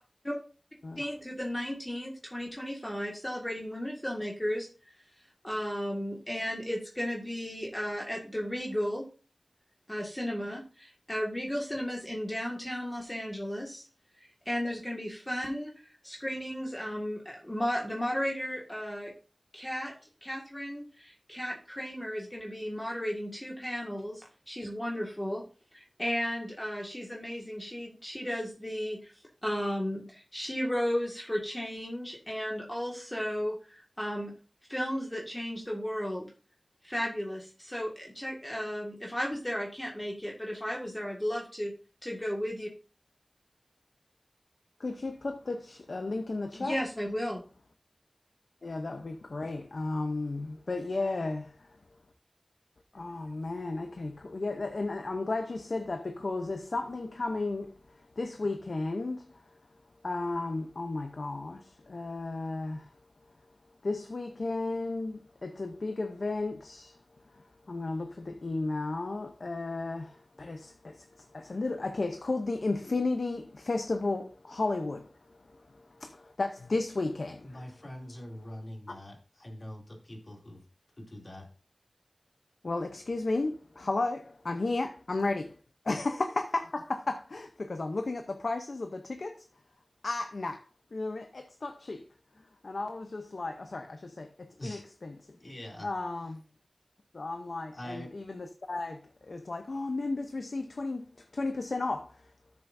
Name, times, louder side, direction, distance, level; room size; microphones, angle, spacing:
voice 1, 1.0-4.9 5.4-9.1 9.9-13.8 14.2-19.1 19.5-19.9 20.2-25.4 25.7-34.3 34.7-36.3 36.8-41.7 42.0-42.7 46.5-47.4, equal, 15° left, 1.8 m, -34 dB
voice 2, 44.8-46.8 48.6-51.6 52.9-57.8 58.2-59.4 60.0-62.9 63.8-67.0 67.3-75.4 75.8-77.6 82.6-85.5 85.8-89.4 90.0-90.6 90.9-92.1 92.6-95.2 95.8-96.4 97.1-101.1 101.3-102.2, left 3 dB, 90° left, 0.7 m, -34 dB
voice 3, 77.4-80.6 81.0-81.5 94.6-94.9 95.4-95.9 97.7-98.1, left 1 dB, 55° left, 2.8 m, -44 dB
12.5 x 7.0 x 2.6 m
wide cardioid pair, 50°, 0 cm